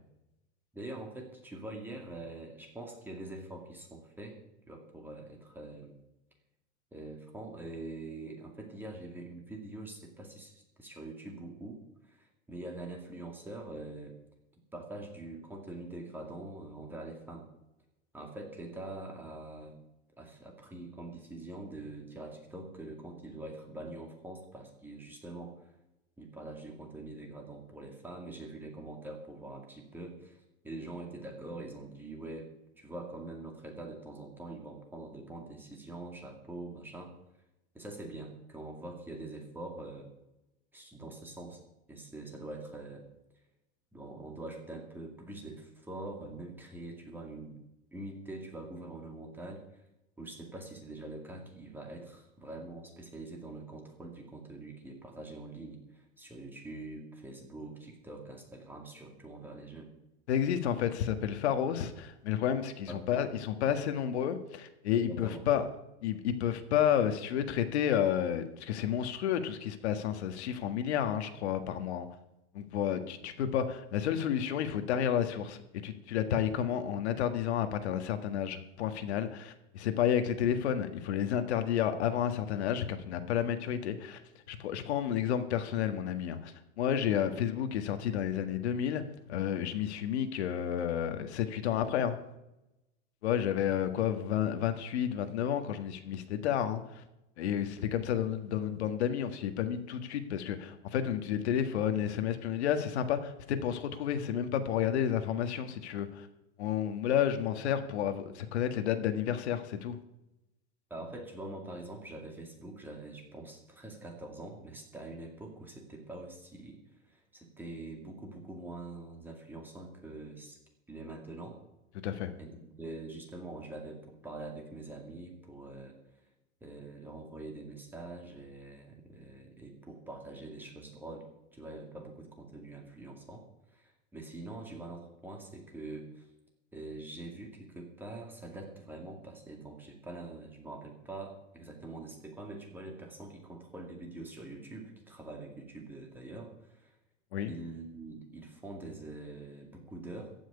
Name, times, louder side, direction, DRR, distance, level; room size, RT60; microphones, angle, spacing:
voice 1, 0.7-4.4 4.7-5.9 6.9-14.2 14.7-17.5 18.1-19.7 20.2-25.7 26.2-32.5 32.8-37.1 37.7-40.1 40.7-41.6 41.9-43.1 43.9-47.6 47.9-49.8 50.2-59.9 62.9-63.0 65.1-65.7 110.9-116.8 117.1-120.6 120.9-121.6 122.4-126.0 126.6-131.2 131.5-133.5 133.7-136.3 136.7-146.9 147.5-150.3, right 2 dB, 5° right, 1 dB, 2.2 m, -44 dB
voice 2, 60.3-65.6 66.0-72.1 72.5-84.2 84.5-89.0 89.3-92.2 93.2-96.8 97.4-106.3 106.6-110.0 122.0-122.3 147.3-147.5, left 9 dB, 70° left, 8 dB, 1.7 m, -31 dB
15.0 x 6.4 x 9.6 m, 0.91 s
supercardioid pair, 165°, 34 cm